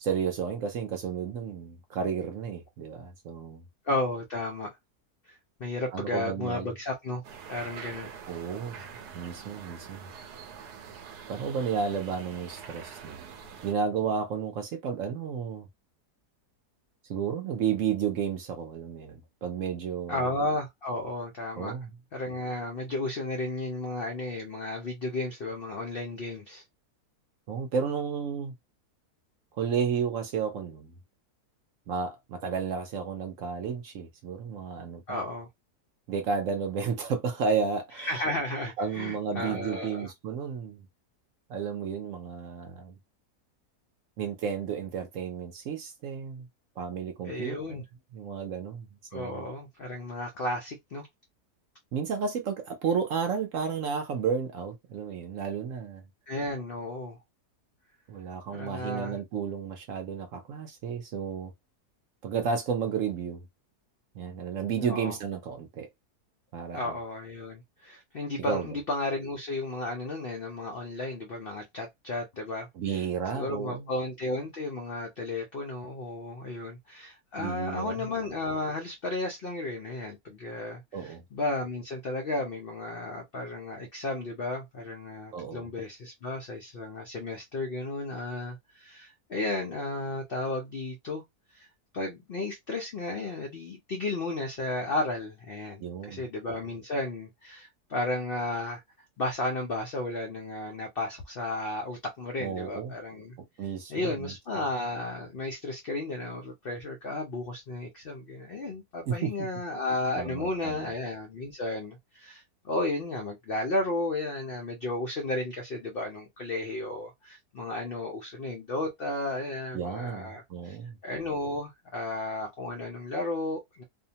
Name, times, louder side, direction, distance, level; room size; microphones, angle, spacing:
voice 1, 0.0-3.6 5.9-6.7 8.3-8.8 9.1-10.1 11.3-13.2 13.6-15.7 17.1-20.2 21.6-21.9 27.5-28.6 29.6-30.9 31.9-35.2 36.1-38.1 38.8-40.8 41.5-42.9 44.2-46.5 46.8-47.8 48.1-48.9 49.1-49.4 51.9-56.0 58.1-61.5 62.2-63.4 64.2-65.9 66.5-67.0 68.5-68.7 72.8-73.8 77.4-78.0 80.9-81.2 85.3-85.7 95.8-96.2 102.4-102.9 103.4-104.3 109.1-109.5 110.2-110.9 119.7-121.0, right 6 dB, 65° right, 0.9 m, -32 dB
voice 2, 3.8-4.7 5.3-7.2 7.5-8.1 20.1-21.7 22.1-26.6 35.1-35.5 38.0-40.1 47.2-47.8 49.1-51.1 56.3-57.2 58.5-59.2 64.8-65.2 66.7-73.0 73.3-91.2 91.5-91.7 91.9-98.8 99.2-103.4 103.9-120.8 121.0-123.8, left 2 dB, 70° left, 0.5 m, -33 dB
sound 1, 7.2-13.7, right 6 dB, 90° right, 1.2 m, -45 dB
2.7 x 2.1 x 2.7 m
omnidirectional pair, 1.7 m